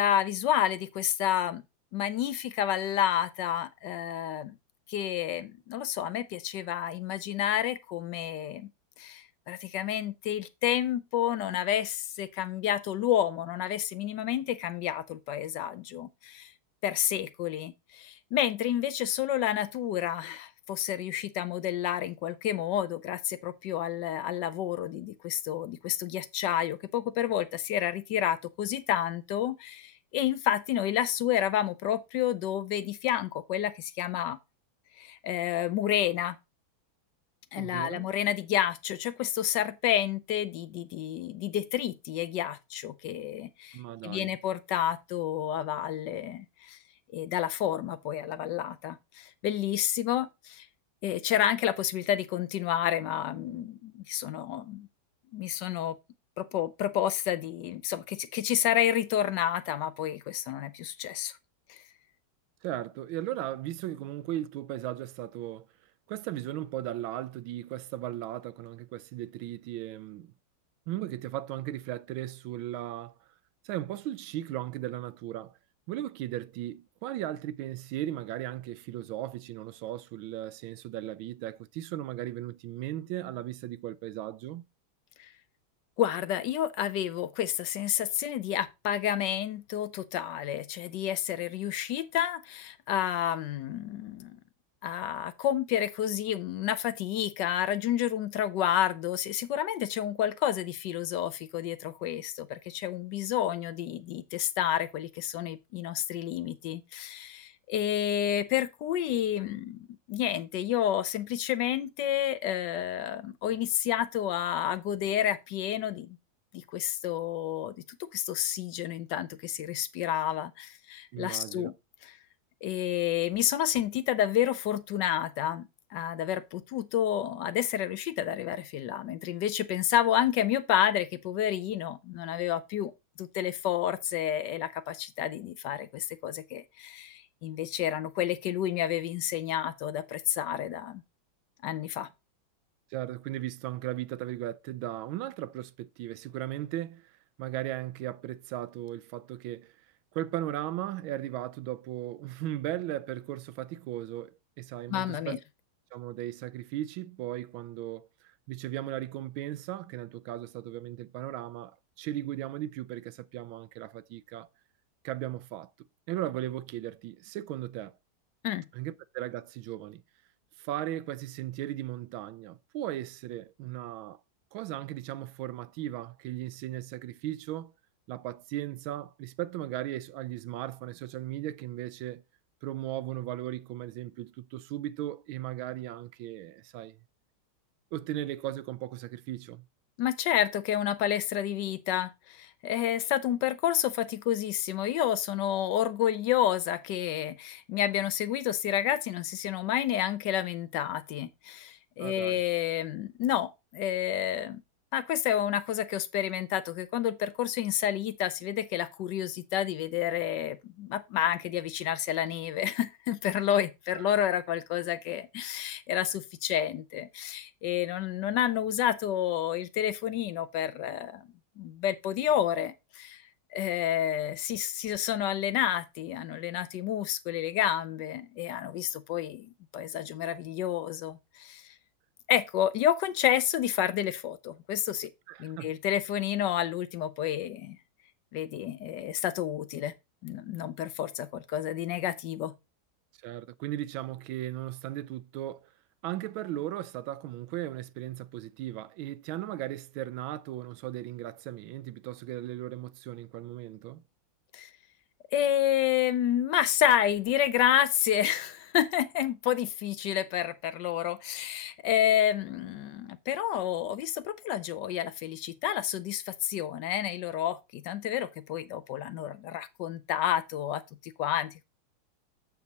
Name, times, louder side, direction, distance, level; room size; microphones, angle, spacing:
voice 1, 0.0-1.6 1.9-4.6 4.9-8.7 9.0-16.5 16.8-34.4 35.0-36.4 37.5-46.8 47.1-50.7 51.0-54.9 55.3-56.0 56.4-61.4 61.7-61.8 85.2-85.3 86.0-94.4 94.8-116.2 116.5-121.7 122.0-122.2 122.6-132.9 133.2-141.0 141.6-142.1 154.9-155.4 168.4-168.6 190.0-204.6 204.9-221.3 221.6-223.2 223.5-231.7 232.3-235.1 235.4-237.8 238.3-239.9 240.2-242.5 254.5-254.7 255.3-271.6, left 11 dB, 70° left, 1.1 m, -30 dB
voice 2, 37.6-38.1 43.7-44.4 62.6-65.7 66.1-70.3 70.9-73.1 73.6-75.5 75.9-84.6 121.1-121.7 142.9-147.1 147.4-149.7 150.1-155.4 155.9-164.5 165.0-165.7 166.1-167.9 168.7-170.0 170.6-174.2 174.5-177.7 178.1-182.2 182.6-187.0 187.9-189.6 202.0-202.4 213.9-214.1 235.3-235.7 243.2-245.7 246.0-254.0, right 14 dB, 90° right, 1.4 m, -37 dB
7.2 x 6.8 x 4.0 m
omnidirectional pair, 2.1 m